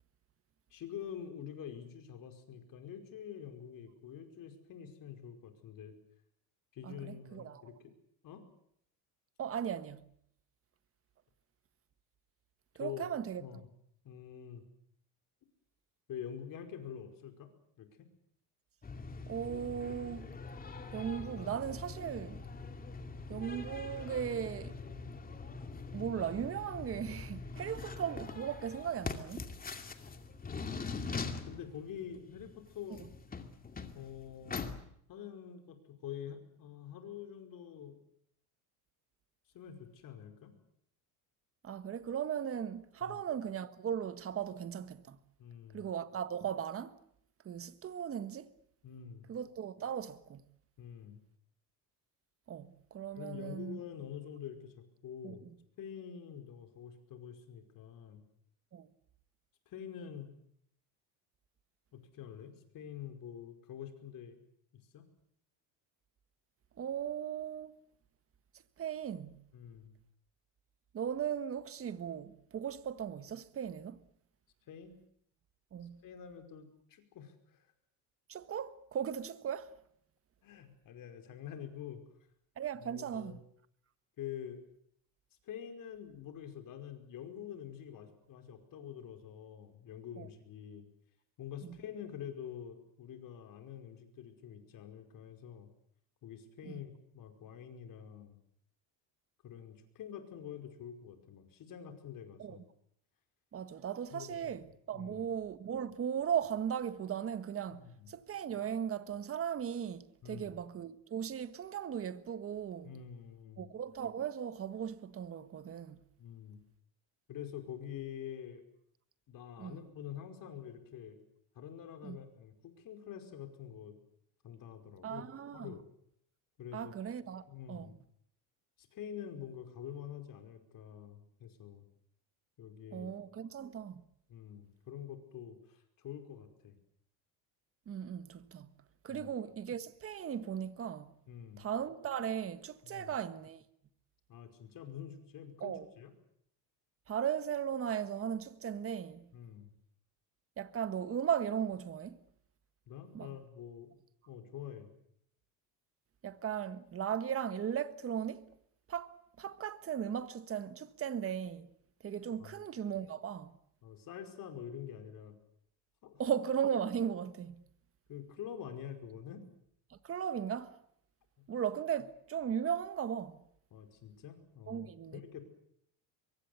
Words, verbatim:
지금 우리가 이 주 잡았으니까 일주일 영국에 있고 일주일 스페인에 있으면 좋을 것 같은데 아, 그래? 그게 기준 나아. 그렇게 어? 어, 아니, 아니야. 그렇게 하면 뭐, 되겠다. 어, 음, 왜 영국에 할 게 별로 없을까? 이렇게? 오, 영국. 나는 사실 영국에 몰라. 유명한 게 해리포터 그거밖에 생각이 안 나네. 근데 거기 해리포터 어, 하는 것도 거의 어, 하루 정도 쓰면 좋지 않을까? 아, 그래? 그러면은 음, 하루는 그냥 그걸로 잡아도 괜찮겠다. 그리고 음, 아까 너가 말한 그 스톤헨지? 음, 그것도 따로 잡고. 음. 어, 그럼 그러면은, 영국은 어느 정도 이렇게 어, 잡고 스페인 너가 가고 싶다고 했으니까 어. 스페인은 어떻게 할래? 스페인 뭐 가고 싶은데 있어? 어, 스페인. 음, 너는 혹시 뭐 보고 싶었던 거 있어? 스페인에서? 스페인? 어. 스페인 하면 또 축구. 축구? 거기도 축구야? 아니 아니 장난이고 아니야, 괜찮아. 어, 그 스페인은 모르겠어. 나는 영국은 음식이 맛, 맛이 없다고 들어서 영국 어. 음식이 뭔가 응, 스페인은 그래도 우리가 아는 음식들이 좀 있지 않을까 해서 거기 응. 스페인 막 와인이랑 그런 쇼핑 같은 거 해도 좋을 것 같아. 막 시장 같은 데 가서 어, 맞아. 나도 음, 사실 막 음, 뭐, 뭘 보러 간다기보다는 그냥 음, 스페인 여행 갔던 사람이 되게 막 음, 그 도시 풍경도 예쁘고 뭐 음, 그렇다고 해서 가보고 싶었던 거였거든. 음. 그래서 거기에 나 응, 아는 분은 항상 이렇게 다른 나라 응. 가면 쿠킹 클래스 같은 거 간다 하더라고 아, 하루. 아, 그래서 그래? 나, 어, 음, 스페인은 뭔가 가볼 만하지 않을까 해서 여기에 어, 괜찮다. 음, 그런 것도 좋을 것 같아. 응, 응, 좋다. 음, 그리고 이게 스페인이 보니까 음. 다음 달에 음. 축제가 있네. 아 진짜 무슨 축제? 큰 어, 축제야? 바르셀로나에서 하는 축제인데 음. 약간 너 음악 이런 거 좋아해? 나? 나 막 뭐, 어, 좋아해. 약간 락이랑 일렉트로닉? 팝, 팝 같은 음악 축제, 축제인데 되게 좀 아, 큰 규모인가 봐. 어, 살사 뭐 이런 게 아니라 하- 어, 그런 건 아닌 것 같아. 그 클럽 아니야 그거는? 아, 클럽인가? 몰라. 근데 좀 유명한가 봐. 아 진짜? 그런 게 어 있는데. 재밌겠다.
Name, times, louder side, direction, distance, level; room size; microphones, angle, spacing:
voice 1, 0.7-5.9 6.7-7.9 8.2-8.4 12.8-13.1 13.4-13.7 14.0-14.6 16.1-17.5 17.8-18.1 31.5-33.0 33.9-34.7 35.1-38.0 39.5-40.5 43.0-43.2 45.4-45.9 48.8-49.3 50.8-51.2 53.1-55.4 55.8-58.2 59.6-60.3 61.9-64.4 64.9-65.1 69.5-70.0 74.7-75.0 76.0-77.7 80.4-82.0 82.8-83.4 84.2-84.7 85.4-90.9 91.4-95.7 96.2-98.4 99.4-102.6 104.1-104.6 104.9-105.3 107.7-108.1 110.2-110.6 112.8-113.7 116.2-116.6 117.3-118.6 119.3-121.2 121.5-123.9 124.4-125.2 125.5-125.9 126.6-126.9 127.5-127.9 128.8-131.9 132.6-133.1 134.3-136.7 139.1-139.3 141.3-141.7 142.8-143.1 144.3-146.1 149.3-149.7 152.9-153.9 154.3-154.9 162.4-162.6 163.8-165.4 166.0-166.2 168.1-169.5 171.4-171.5 173.7-175.4, left 9 dB, 50° left, 5.2 m, -46 dB
voice 2, 6.8-7.7 9.4-10.0 12.7-13.4 19.3-20.3 20.9-22.4 23.3-24.8 25.9-29.4 41.6-45.2 45.7-47.0 47.4-48.5 49.3-50.4 52.5-53.8 55.2-55.4 58.7-58.9 66.8-67.8 68.8-69.4 70.9-74.0 75.7-76.0 78.3-79.7 82.6-83.4 90.2-90.3 91.6-91.8 96.6-96.8 102.4-102.6 103.5-112.9 113.6-116.0 119.6-119.8 122.0-122.2 125.0-125.7 126.7-127.9 132.9-134.0 137.9-138.7 139.0-141.1 141.6-143.6 145.6-145.9 147.1-149.3 150.6-152.2 153.1-153.3 156.2-158.5 158.9-161.7 162.0-163.5 166.2-167.6 169.9-170.8 171.5-173.4 174.7-175.2, right 8 dB, 30° right, 1.5 m, -37 dB
sound 1, 18.8-34.8, left 4 dB, 20° left, 2.5 m, -43 dB
24.5 x 23.0 x 8.2 m
cardioid pair, 135°, 43 cm